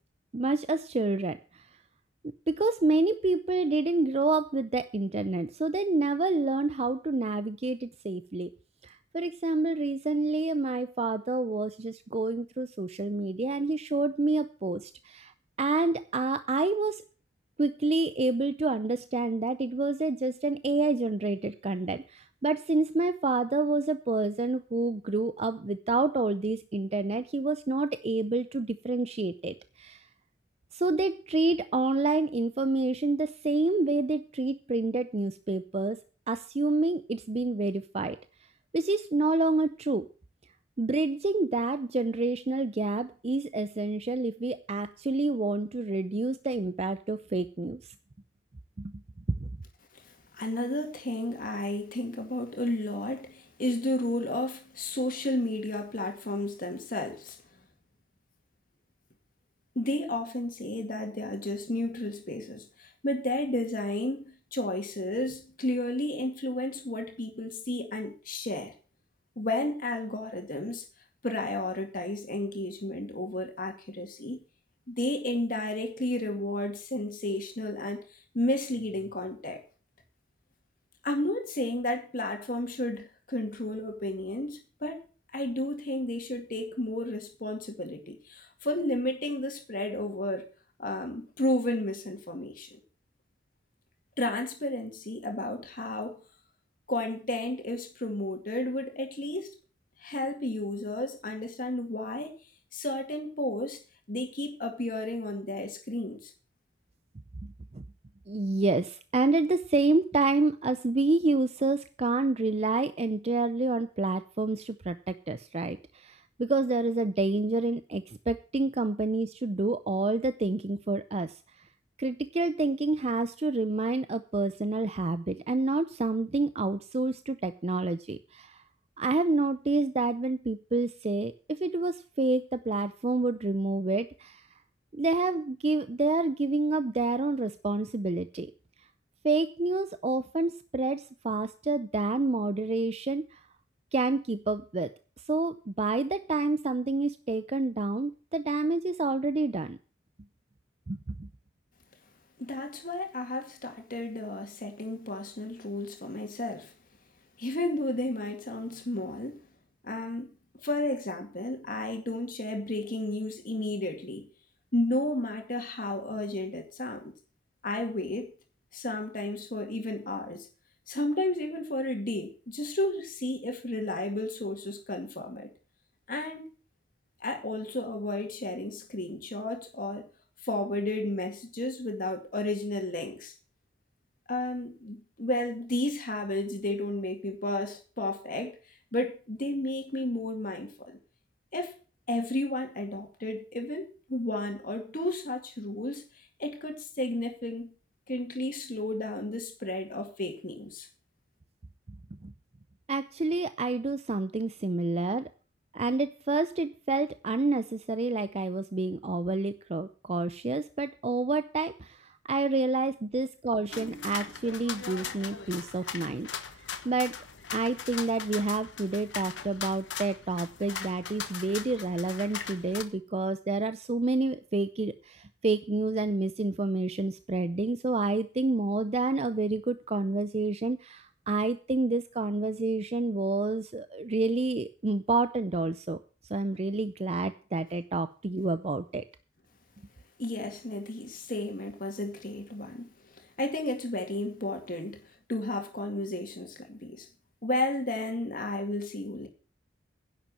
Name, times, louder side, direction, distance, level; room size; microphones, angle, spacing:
voice 1, 0.3-1.7 2.5-8.5 8.8-15.3 15.6-17.0 17.6-30.1 30.7-36.0 36.3-38.2 38.7-40.1 40.8-47.9 48.8-48.9 49.3-49.5 107.7-107.8 108.3-121.4 122.0-128.6 129.0-134.5 134.9-138.5 139.2-143.4 143.9-144.9 145.3-149.8 150.9-151.3 202.2-202.3 202.9-205.3 205.7-217.2 217.5-236.0 236.3-239.0, right 3 dB, 35° right, 0.5 m, -28 dB
voice 2, 49.9-57.4 59.8-68.7 69.4-70.8 71.2-74.4 74.9-79.6 81.0-85.0 85.3-90.4 90.8-92.7 94.2-96.2 96.9-99.5 100.0-102.3 102.7-103.8 104.1-106.3 152.4-156.7 157.4-159.4 159.8-160.3 160.6-164.3 164.7-167.1 167.6-168.3 168.7-170.5 170.9-175.5 176.1-176.5 177.2-180.1 180.4-183.3 184.3-191.0 191.5-191.7 192.1-197.7 198.1-200.9 240.2-247.1 247.4-249.3, left 1 dB, 45° left, 2.2 m, -32 dB
sound 1, 213.7-222.8, left 7 dB, 85° left, 1.3 m, -39 dB
11.0 x 7.4 x 7.5 m
head